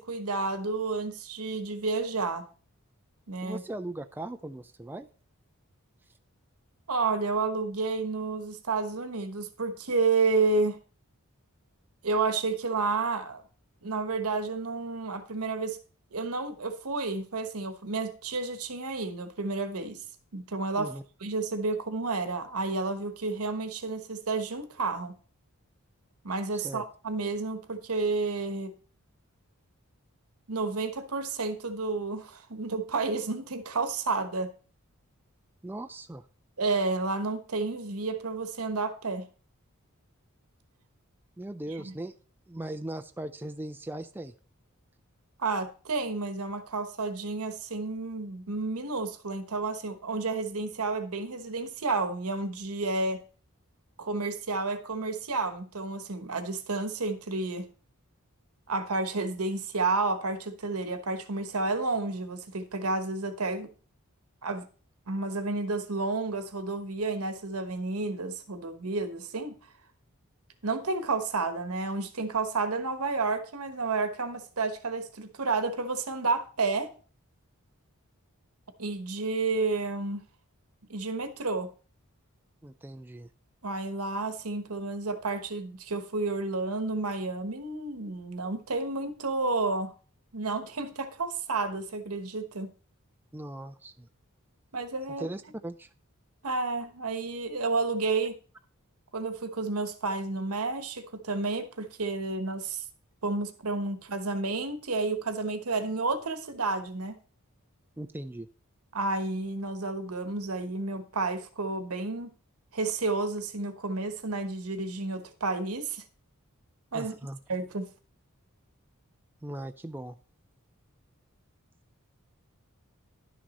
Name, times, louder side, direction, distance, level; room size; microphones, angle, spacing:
voice 1, 0.0-2.4 3.3-3.6 6.9-10.8 12.0-13.4 13.8-15.8 16.1-20.0 20.3-20.9 21.2-25.2 26.2-28.7 30.5-34.5 36.6-39.3 41.8-41.9 45.4-53.2 54.0-57.7 58.7-63.7 64.4-64.6 65.1-69.5 70.6-76.9 78.8-80.2 80.9-81.7 83.6-89.9 90.3-92.7 94.7-95.3 96.4-98.4 99.1-102.8 103.2-107.2 108.9-112.3 112.7-116.0 116.9-117.1 117.5-117.9, right 3 dB, 80° right, 1.1 m, -31 dB
voice 2, 3.4-5.1 20.8-21.0 26.5-26.8 35.6-36.3 41.4-42.1 42.5-44.3 82.6-83.3 93.3-94.1 95.2-95.9 108.0-108.5 116.9-117.4 119.4-120.2, right 1 dB, 10° right, 0.4 m, -39 dB
11.0 x 6.1 x 4.1 m
head